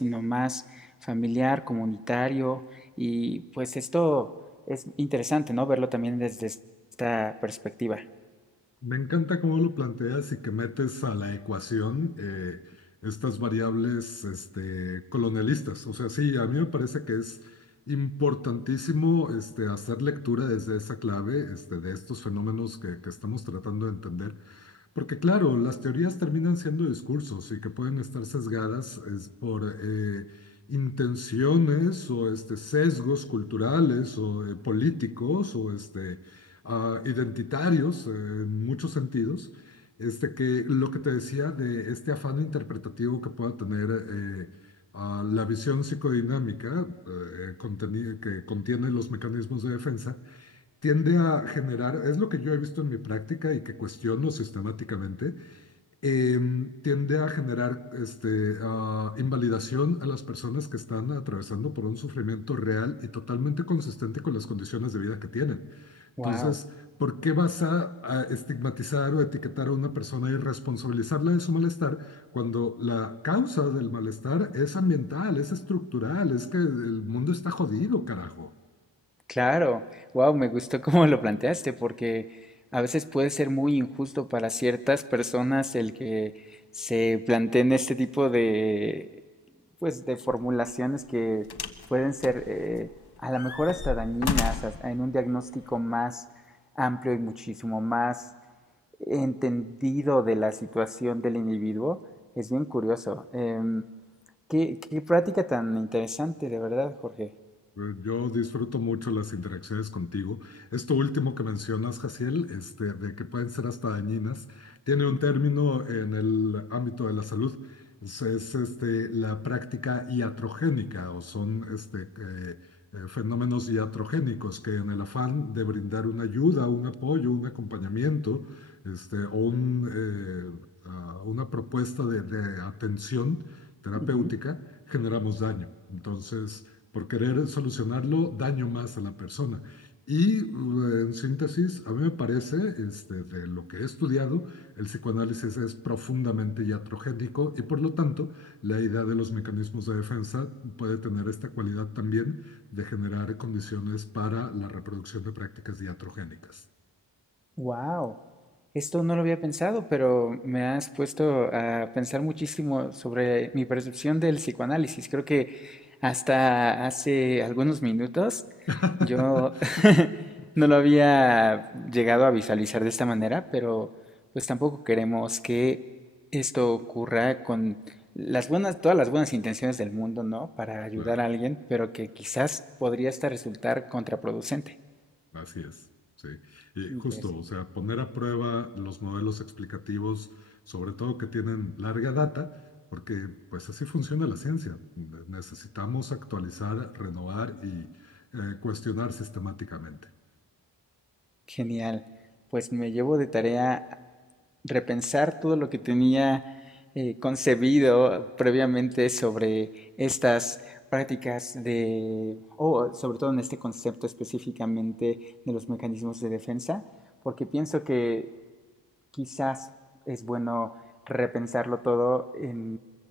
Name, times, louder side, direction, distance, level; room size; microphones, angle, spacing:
voice 1, 0.0-2.6 3.0-4.3 4.7-6.5 7.0-8.0 66.2-66.5 79.3-82.3 82.7-86.3 86.7-89.1 89.8-91.5 91.9-92.9 93.2-96.2 96.8-98.3 99.0-102.0 102.4-103.9 104.5-107.3 133.9-134.3 157.6-158.2 158.7-168.4 169.0-170.1 170.6-173.9 174.3-175.8 176.3-177.8 178.2-184.7 186.9-187.2 201.5-202.0 202.5-203.8 204.6-206.4 207.0-215.2 215.5-216.8 217.2-218.3 219.2-219.7 220.1-220.7 221.1-222.8, equal, ahead, 0.7 m, -26 dB
voice 2, 8.8-12.6 13.0-17.4 17.9-30.3 30.7-44.5 44.9-50.5 50.8-55.6 56.0-65.6 65.9-66.7 67.0-78.5 107.8-117.6 118.0-122.6 122.9-133.4 133.8-134.6 134.9-136.6 136.9-152.4 152.7-156.6 168.7-169.8 181.0-181.2 185.3-185.7 186.2-190.3 190.7-192.5 192.9-197.9 198.3-200.0, left 4 dB, 35° left, 0.9 m, -29 dB
sound 1, 90.3-90.5 91.5-91.9 92.2-92.9 93.3-94.8 95.7-95.8, left 5 dB, 60° left, 1.5 m, -31 dB
24.5 x 22.5 x 8.2 m
wide cardioid pair, 75°, 44 cm